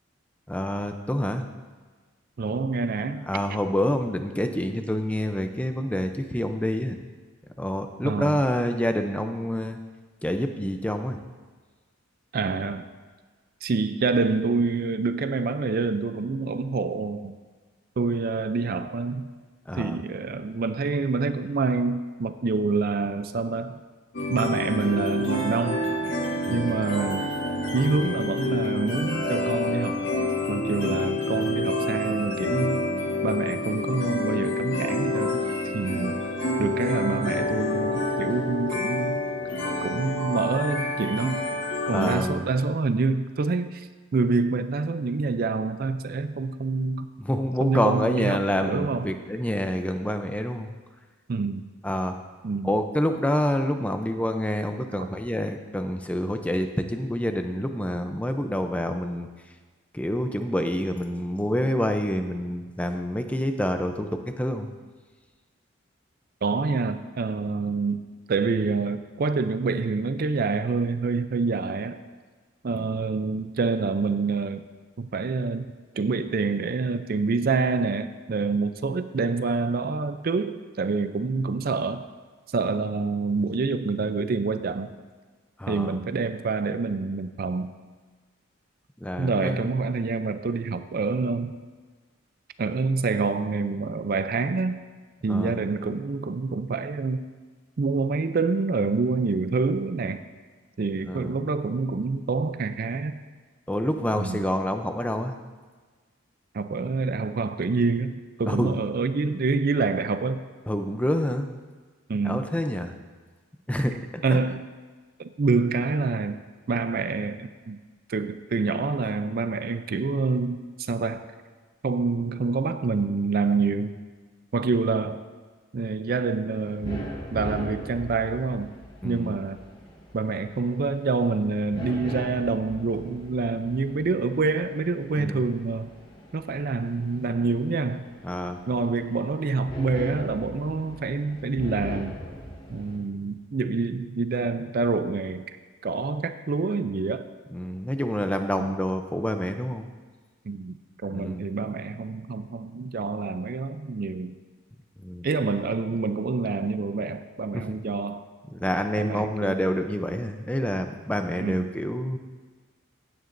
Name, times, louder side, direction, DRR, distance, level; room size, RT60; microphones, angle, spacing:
voice 1, 0.5-1.5 3.3-7.0 7.6-9.8 10.2-11.2 19.7-20.0 26.5-26.7 41.9-42.4 47.2-50.7 51.8-52.2 52.6-59.3 59.9-64.7 72.7-72.9 85.6-86.0 89.0-89.7 95.3-95.5 101.1-101.4 103.7-105.4 108.5-108.7 110.7-111.5 112.2-112.9 113.7-114.4 129.0-129.3 135.2-135.4 138.2-138.6 147.5-149.9 151.1-151.4 155.0-155.3 157.5-157.8 158.5-162.2, equal, 5° left, 6 dB, 0.5 m, -27 dB
voice 2, 2.4-3.3 8.0-8.4 12.3-12.9 13.6-17.3 18.0-19.3 19.7-23.8 24.3-25.8 26.5-27.3 27.7-30.0 30.5-32.8 33.2-35.4 35.7-36.2 36.6-39.2 39.8-41.4 41.9-47.1 47.6-49.1 51.3-51.7 52.4-52.8 55.0-55.1 66.4-68.0 68.3-72.0 72.6-74.6 75.0-75.7 75.9-82.0 82.5-84.9 85.7-87.7 89.2-91.5 92.6-94.8 95.2-97.2 97.8-100.2 100.8-103.2 104.2-104.4 106.5-110.4 112.1-112.5 114.2-114.6 115.2-116.4 116.7-117.8 118.1-121.2 121.8-123.9 124.5-125.2 125.7-128.7 129.0-129.6 130.1-135.9 136.3-138.0 138.7-142.2 142.7-145.5 145.8-147.3 148.6-148.8 150.5-154.4 155.2-158.2 159.0-159.6 161.4-161.7, right 4 dB, 45° right, 11 dB, 0.4 m, -27 dB
sound 1, 24.1-42.2, left 2 dB, 60° left, 1.5 m, -28 dB
sound 2, 126.5-143.0, equal, 20° left, 1.2 m, -40 dB
16.0 x 9.5 x 2.6 m, 1.4 s
head